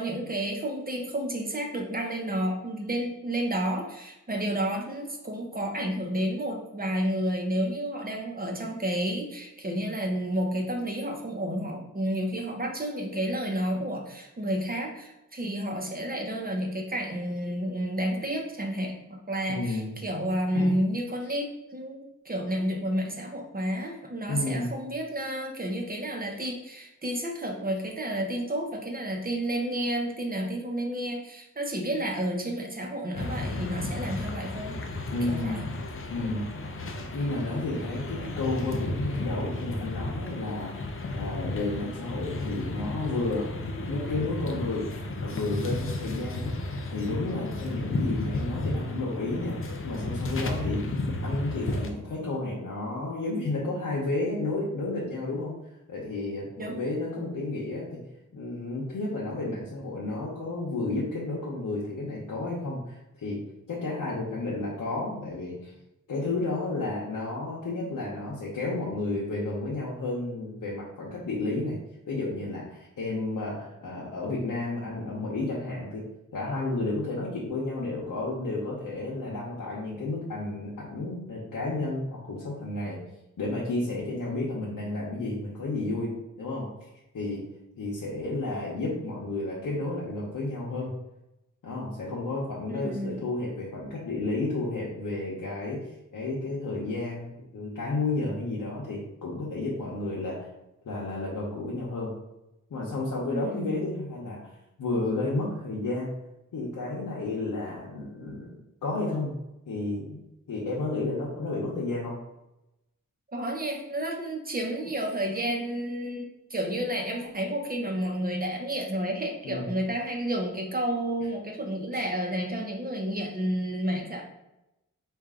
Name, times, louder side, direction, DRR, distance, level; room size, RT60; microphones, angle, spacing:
voice 1, 0.0-34.8 35.3-35.6 56.6-56.8 92.7-93.2 103.3-103.7 113.3-124.2, right 1 dB, 25° right, 1 dB, 0.8 m, -31 dB
voice 2, 19.5-19.9 20.5-20.8 24.3-24.7 35.1-35.7 36.1-36.5 37.1-40.9 41.1-43.5 43.9-44.9 45.2-51.0 51.2-55.5 55.9-58.0 58.3-63.4 63.7-65.7 66.1-71.8 72.1-76.0 76.3-83.0 83.4-86.1 86.4-86.7 87.1-87.4 87.8-90.9 91.6-95.8 96.1-100.5 100.8-102.1 102.7-104.4 104.8-106.1 106.5-108.5 108.8-109.4 109.7-112.1 119.4-119.7 121.9-122.1, left 2 dB, 80° left, -6 dB, 0.9 m, -32 dB
sound 1, 33.1-51.9, left 2 dB, 40° left, 0.5 m, -33 dB
4.5 x 2.4 x 3.7 m, 0.92 s
wide cardioid pair, 110°, 32 cm